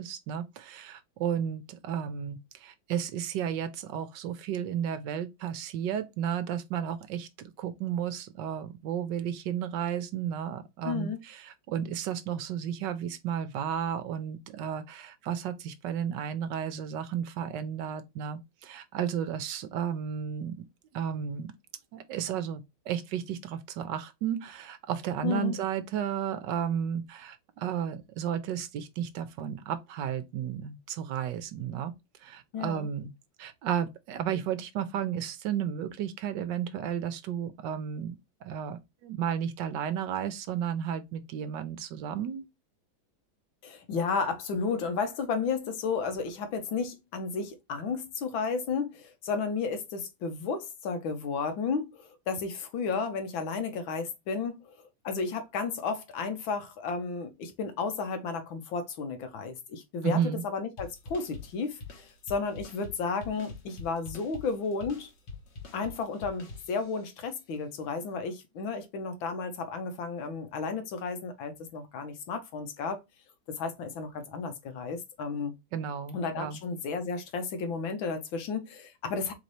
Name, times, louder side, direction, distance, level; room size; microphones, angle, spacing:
voice 1, 0.0-20.6 20.9-21.5 21.9-31.9 32.2-33.1 33.4-42.5 60.0-60.4 75.7-76.6, right 9 dB, 70° right, 1.3 m, -33 dB
voice 2, 10.8-11.2 25.2-25.6 32.5-32.9 43.6-54.7 55.0-60.2 60.4-65.1 65.7-73.0 73.5-75.5 76.1-79.3, left 5 dB, 85° left, 1.7 m, -33 dB
sound 1, 60.8-67.1, left 4 dB, 65° left, 1.9 m, -45 dB
4.0 x 4.0 x 3.2 m
omnidirectional pair, 2.1 m